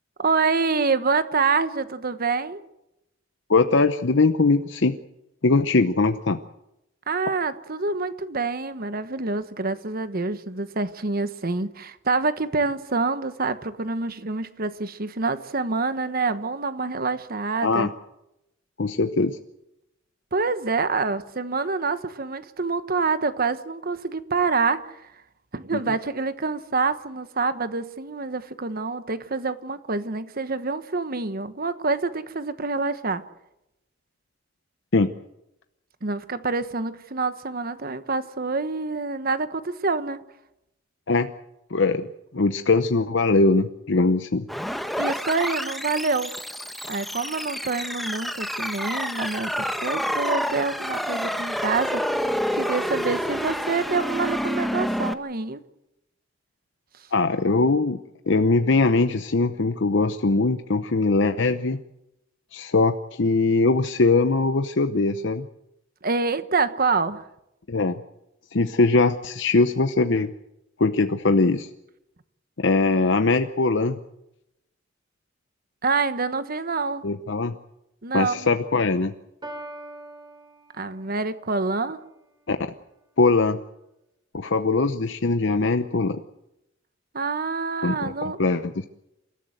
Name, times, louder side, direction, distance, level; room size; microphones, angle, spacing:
voice 1, 0.2-2.6 7.1-17.9 20.3-25.1 25.5-33.2 36.0-40.2 45.0-46.3 46.9-55.6 66.0-67.3 75.8-77.0 78.0-78.5 80.8-82.0 87.1-88.4, right 4 dB, 50° right, 1.2 m, -26 dB
voice 2, 3.5-4.9 5.4-6.4 17.6-17.9 18.8-19.4 25.7-26.0 34.9-35.1 41.1-41.3 41.7-42.1 42.3-44.5 57.1-58.0 58.3-61.8 62.5-65.5 67.7-68.0 68.5-70.3 70.8-71.7 72.6-74.0 77.0-77.5 78.1-79.1 82.5-82.6 83.2-83.6 84.3-86.2 87.8-88.1 88.4-88.9, left 3 dB, 65° left, 0.9 m, -21 dB
Computer drop, 44.5-55.1, equal, ahead, 1.0 m, -28 dB
Piano, 79.4-81.4, right 1 dB, 25° right, 3.4 m, -41 dB
28.5 x 14.0 x 7.9 m
head